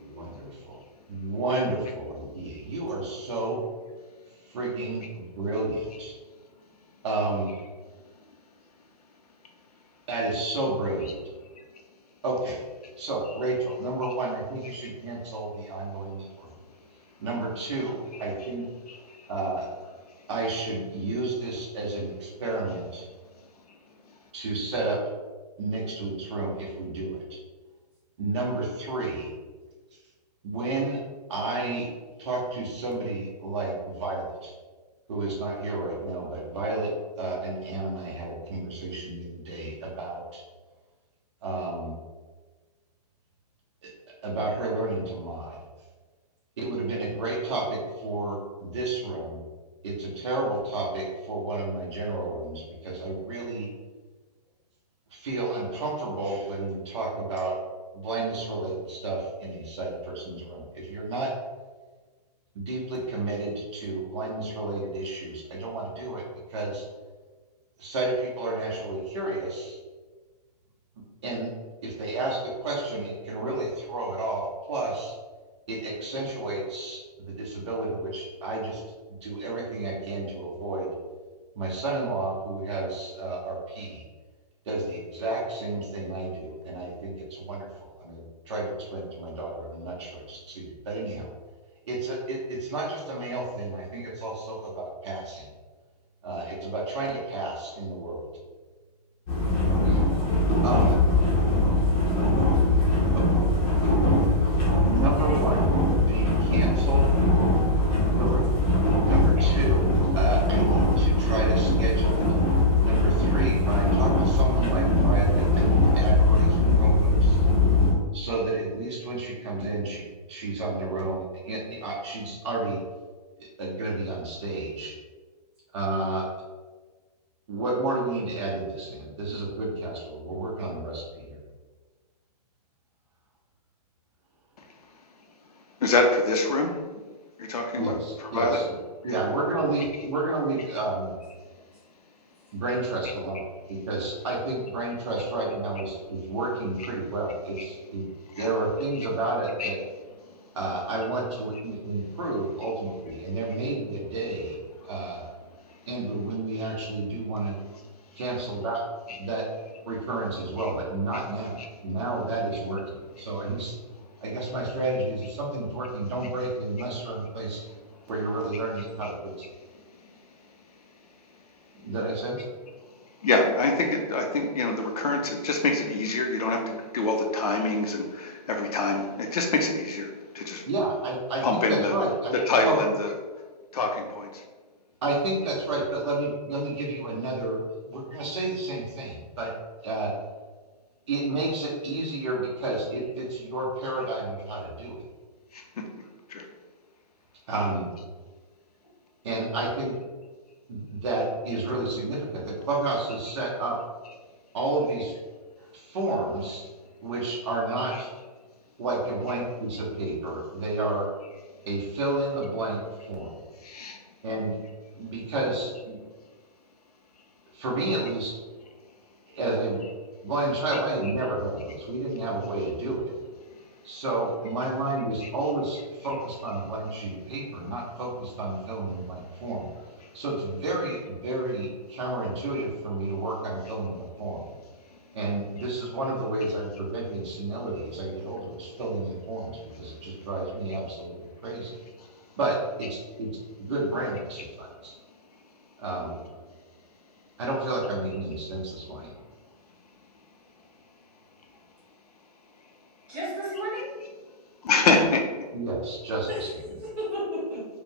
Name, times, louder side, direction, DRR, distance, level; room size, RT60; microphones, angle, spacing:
voice 1, 0.0-0.8 1.1-3.6 4.5-6.2 7.0-7.5 10.1-11.2 12.2-12.6 13.0-16.5 17.2-18.6 19.3-19.7 20.3-23.1 24.3-25.0 25.6-27.4 28.2-29.3 30.4-31.0 31.3-31.9 32.2-34.5 35.1-40.4 41.4-41.9 43.8-43.9 44.2-45.6 46.6-49.4 49.8-53.7 55.1-57.6 57.9-61.3 62.5-66.2 66.5-66.9 67.8-69.8 71.2-71.5 71.8-75.2 75.7-78.8 79.2-80.9 81.5-84.0 84.7-91.3 91.9-95.5 96.2-98.3 99.8-100.0 100.6-101.0 103.1-103.2 103.8-103.9 104.9-105.7 106.0-107.1 108.1-108.5 109.0-109.8 110.1-112.2 112.8-117.4 118.1-120.0 120.3-122.8 123.4-125.0 125.7-126.3 127.5-131.4 137.8-138.8 139.0-141.1 142.5-143.4 143.7-148.0 148.4-149.8 150.5-154.6 154.9-155.3 155.9-157.5 158.2-158.8 159.1-159.4 159.9-161.6 161.8-163.8 164.2-167.6 168.1-169.1 169.4-169.5 171.8-172.5 180.7-182.8 185.0-187.6 187.8-189.5 189.8-190.1 191.1-195.0 197.5-197.9 199.2-199.9 200.7-203.8 204.5-205.1 205.7-206.7 207.0-208.1 208.8-211.1 211.6-213.3 214.2-214.6 214.9-216.0 217.5-218.4 219.3-219.8 220.2-223.1 223.8-229.7 230.1-234.5 235.1-241.7 242.4-243.3 243.6-245.0 245.8-246.2 247.4-249.1 255.5-256.5, right 2 dB, 45° right, -3 dB, 1.1 m, -31 dB
sound 1, 99.3-117.9, left 1 dB, 20° left, 0.9 m, -21 dB
voice 2, 135.8-136.7 137.4-138.6 139.1-139.2 148.4-148.5 149.6-149.7 159.1-159.2 173.2-180.6 181.4-181.9 182.3-183.1 183.7-184.4 195.5-195.8 196.3-196.5 213.6-214.0 254.6-255.3, left 3 dB, 65° left, 3 dB, 0.8 m, -25 dB
voice 3, 253.1-253.9 256.3-256.4 256.8-257.7, equal, 5° right, -12 dB, 1.5 m, -33 dB
4.9 x 2.3 x 3.4 m, 1.3 s
hypercardioid pair, 170°, 21 cm